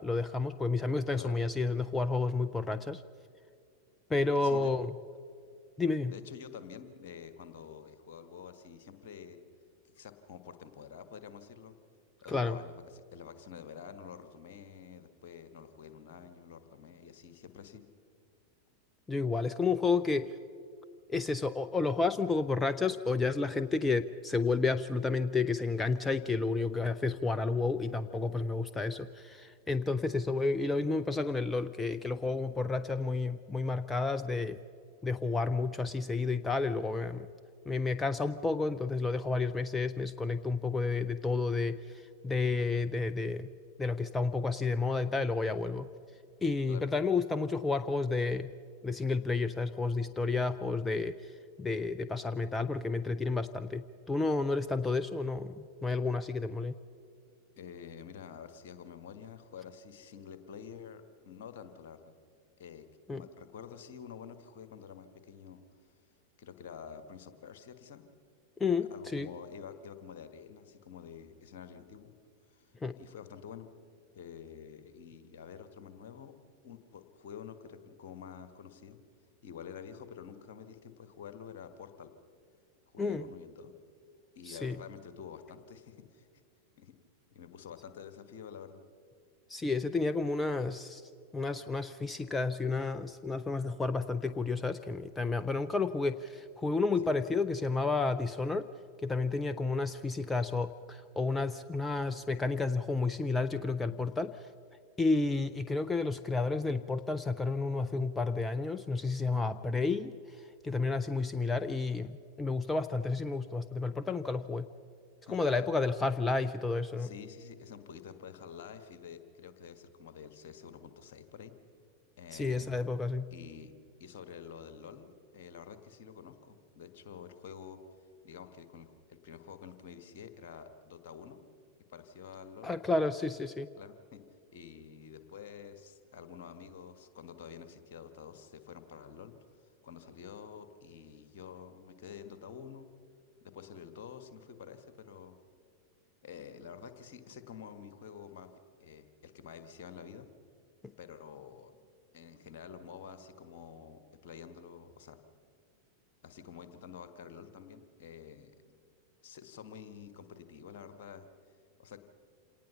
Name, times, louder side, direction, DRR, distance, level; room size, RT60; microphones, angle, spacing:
voice 1, 0.0-3.0 4.1-4.9 5.8-6.1 12.3-12.6 19.1-20.4 21.1-34.6 35.0-37.3 37.7-43.5 43.8-45.9 46.4-48.5 48.8-56.7 63.1-63.3 68.6-69.3 72.8-73.0 83.0-83.3 84.4-84.8 89.5-98.7 99.0-104.5 105.0-114.7 115.3-117.1 122.3-123.3 132.6-133.7, left 3 dB, 10° left, 12 dB, 0.5 m, -31 dB
voice 2, 1.1-1.4 4.4-4.7 6.1-9.4 9.9-11.7 12.2-17.8 46.7-46.9 57.6-62.1 62.6-65.6 66.4-68.0 68.9-72.1 72.5-73.7 74.1-76.3 76.6-79.0 79.4-82.1 82.9-83.7 84.3-86.3 86.8-86.9 87.3-88.8 97.0-97.1 115.3-115.7 117.0-121.5 122.2-122.7 123.3-123.7 124.0-127.8 128.2-131.4 131.9-132.7 133.8-134.2 134.5-142.9 143.4-145.4 146.2-148.5 148.8-150.3 151.0-151.8 152.1-155.2 156.2-158.5 159.2-161.3 161.8-162.0, left 7 dB, 55° left, 10 dB, 1.6 m, -48 dB
27.0 x 19.0 x 5.6 m, 2.4 s
figure-of-eight pair, 90°, 0 cm